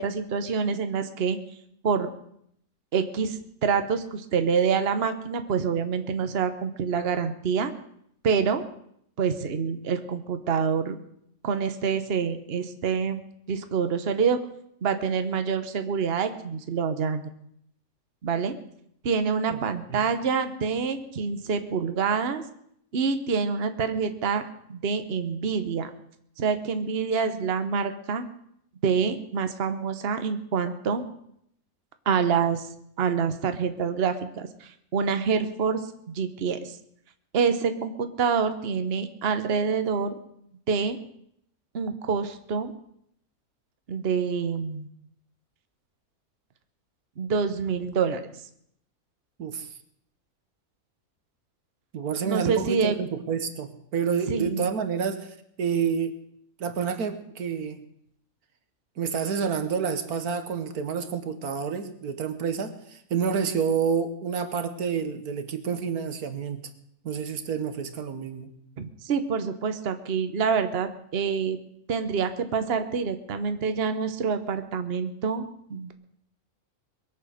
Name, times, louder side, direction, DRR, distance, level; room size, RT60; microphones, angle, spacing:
voice 1, 0.0-1.4 1.8-2.1 2.9-7.7 8.2-8.6 9.2-11.0 11.4-13.2 13.5-14.4 14.8-17.3 18.2-18.6 19.0-22.4 22.9-24.4 24.7-25.9 26.4-28.3 28.8-31.1 32.1-32.7 33.0-36.8 37.3-40.2 40.7-41.0 41.7-42.7 43.9-44.9 47.2-48.2 52.2-53.0 54.3-54.7 68.8-71.6 71.9-75.4 75.7-75.9, right 6 dB, 45° right, 9 dB, 1.2 m, -26 dB
voice 2, 51.9-56.1 56.6-57.8 59.0-66.6 67.0-68.5, right 6 dB, 85° right, 9 dB, 1.8 m, -29 dB
22.0 x 8.2 x 6.5 m, 0.71 s
omnidirectional pair, 1.5 m